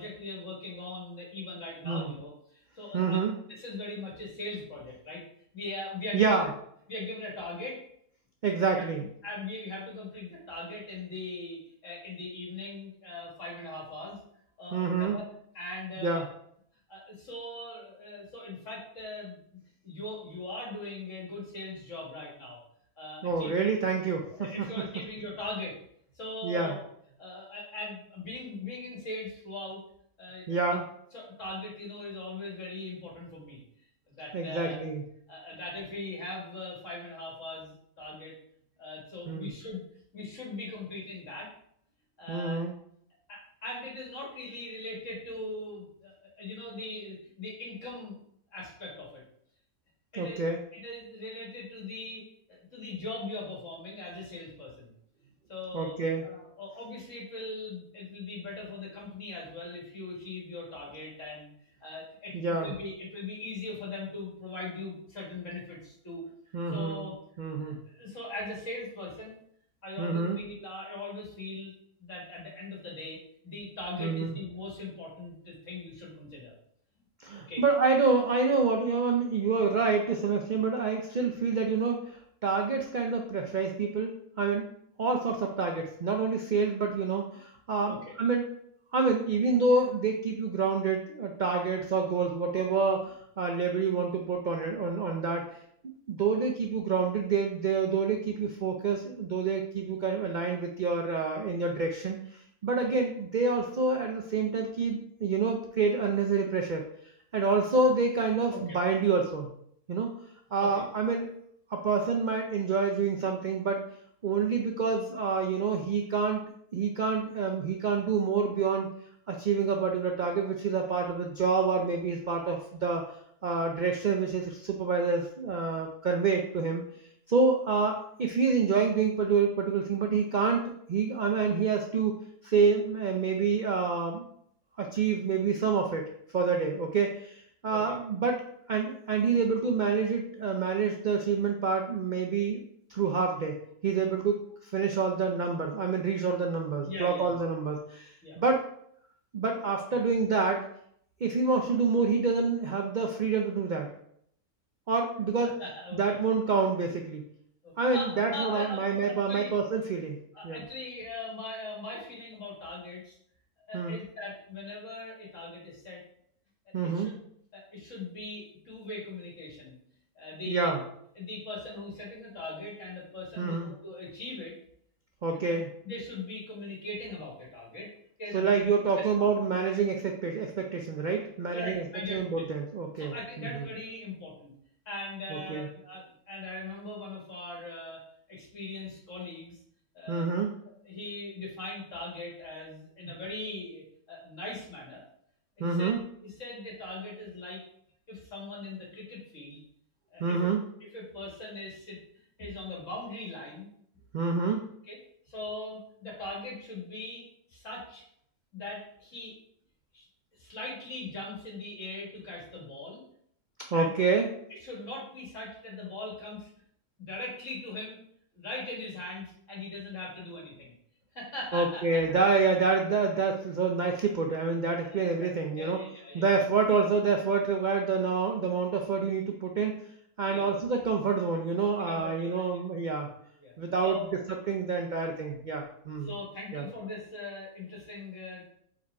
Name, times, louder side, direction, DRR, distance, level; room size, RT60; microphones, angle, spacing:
voice 1, 0.0-5.2 5.5-6.5 6.9-7.8 8.6-8.8 9.2-14.2 14.6-15.2 15.5-16.2 16.9-19.4 19.8-22.6 23.0-23.8 24.2-25.8 26.1-26.8 27.2-29.8 30.2-30.8 31.1-33.6 34.1-34.9 35.3-38.3 38.8-39.8 40.1-41.5 42.2-42.6 43.3-48.1 48.5-49.2 50.1-52.3 52.7-54.9 55.5-56.0 56.2-61.5 61.8-66.2 66.7-67.2 67.5-69.3 69.8-71.7 72.0-73.2 73.4-76.5 77.3-77.6 85.7-85.8 87.9-88.1 102.8-102.9 108.5-108.8 110.6-110.8 137.7-137.9 146.8-147.4 148.2-148.4 155.4-156.2 157.6-159.5 160.3-163.2 163.7-166.0 166.8-167.2 167.5-169.8 170.2-170.9 171.2-174.6 175.3-175.6 175.8-177.9 178.2-178.5 179.0-179.1 181.5-182.5 183.0-184.5 184.9-188.0 188.3-189.6 189.9-190.4 190.8-195.0 195.6-197.6 198.1-199.6 200.1-200.5 200.8-203.7 204.9-205.0 205.3-208.0 208.5-209.4 209.9-210.1 210.4-213.0 213.7-213.9 214.5-216.5 217.0-218.1 218.3-220.7 221.1-222.2 224.9-226.4 230.2-230.9 231.8-232.6 233.4-233.5 233.8-234.2 236.0-238.5, left 2 dB, 55° left, -3 dB, 2.4 m, -40 dB
voice 2, 2.9-3.3 6.1-6.5 8.4-9.0 14.7-15.2 16.0-16.3 23.2-24.3 24.6-24.7 26.4-26.7 30.5-30.8 34.3-35.0 39.3-39.5 42.3-42.7 50.2-50.6 55.7-56.2 62.3-62.7 66.5-67.1 67.4-67.8 70.0-70.4 74.0-74.4 77.2-84.7 85.0-88.5 88.9-95.6 96.1-106.9 107.3-109.5 109.9-110.1 110.5-111.3 111.7-113.8 114.2-116.4 116.7-118.9 119.3-123.0 123.4-126.8 127.3-132.2 132.4-134.2 134.8-136.1 136.3-138.4 138.7-142.6 142.9-148.7 149.3-150.6 151.2-153.9 154.9-155.5 156.0-157.3 157.8-160.2 160.4-160.6 163.7-164.0 166.7-167.1 170.5-170.8 173.4-173.7 175.2-175.7 178.3-181.8 182.1-183.6 185.3-185.7 190.1-190.5 195.6-196.0 200.2-200.6 204.1-204.7 213.7-214.3 221.5-225.8 226.1-229.8 230.2-233.1 233.6-234.0 234.3-236.1 236.5-236.6, right 5 dB, 65° right, 2 dB, 0.4 m, -28 dB
4.9 x 4.3 x 4.7 m, 0.67 s
omnidirectional pair, 1.6 m